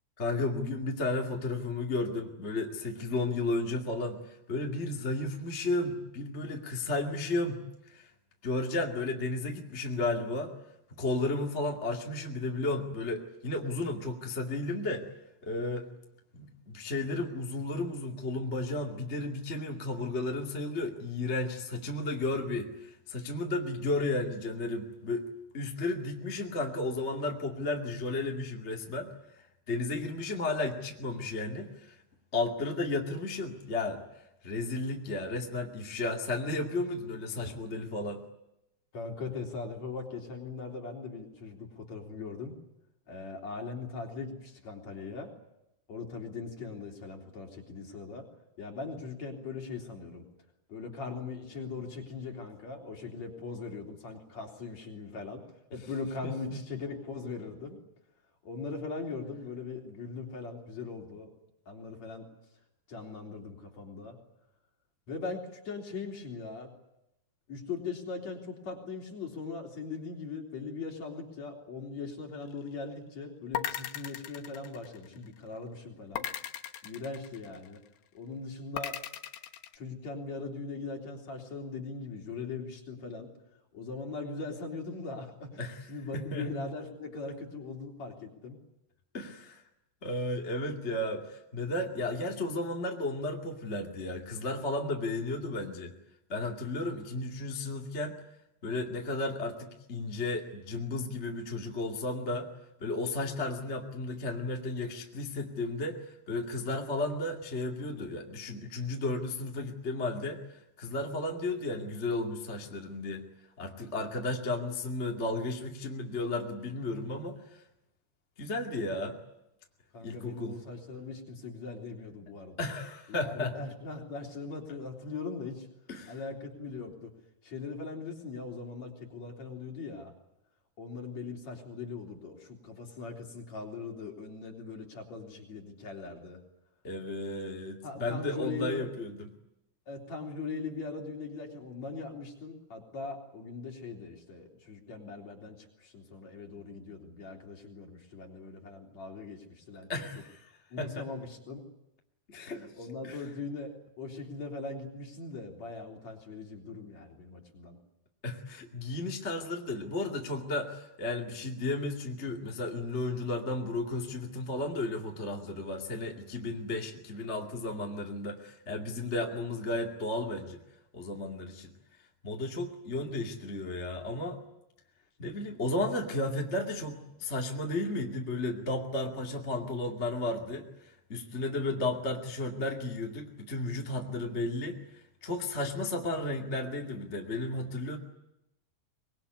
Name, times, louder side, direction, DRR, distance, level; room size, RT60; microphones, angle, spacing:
voice 1, 0.2-7.6 7.9-8.1 8.4-10.5 10.9-15.1 15.4-15.9 16.3-25.3 25.5-29.1 29.7-32.0 32.3-34.0 34.4-38.2 56.2-56.6 85.6-85.8 86.1-86.5 89.1-89.6 90.0-95.9 96.3-98.2 98.6-102.5 102.8-106.0 106.3-110.4 110.8-113.2 113.6-117.4 118.4-119.2 120.0-120.5 122.6-123.5 125.9-126.1 136.8-139.3 149.9-150.4 150.8-151.0 152.3-152.6 153.0-153.2 158.2-170.6 170.9-171.7 172.2-174.4 175.2-180.7 181.1-184.8 185.2-188.0, left 2 dB, 25° left, 1 dB, 1.8 m, -33 dB
voice 2, 38.9-42.6 43.1-45.3 45.9-48.3 48.6-50.2 50.7-57.8 58.4-61.3 61.7-62.3 62.9-64.2 65.1-66.7 67.5-76.3 76.8-77.8 78.1-79.0 79.7-83.3 83.7-85.6 85.9-88.6 119.9-122.7 123.1-125.7 126.1-127.1 127.4-130.1 130.8-136.4 137.8-138.9 139.9-150.1 150.7-151.6 152.4-157.8, left 4 dB, 45° left, 1 dB, 4.6 m, -40 dB
sound 1, 73.5-75.3 76.2-77.8 78.8-79.8, left 11 dB, 90° left, 3.5 m, -37 dB
25.0 x 21.5 x 9.8 m, 0.86 s
omnidirectional pair, 4.6 m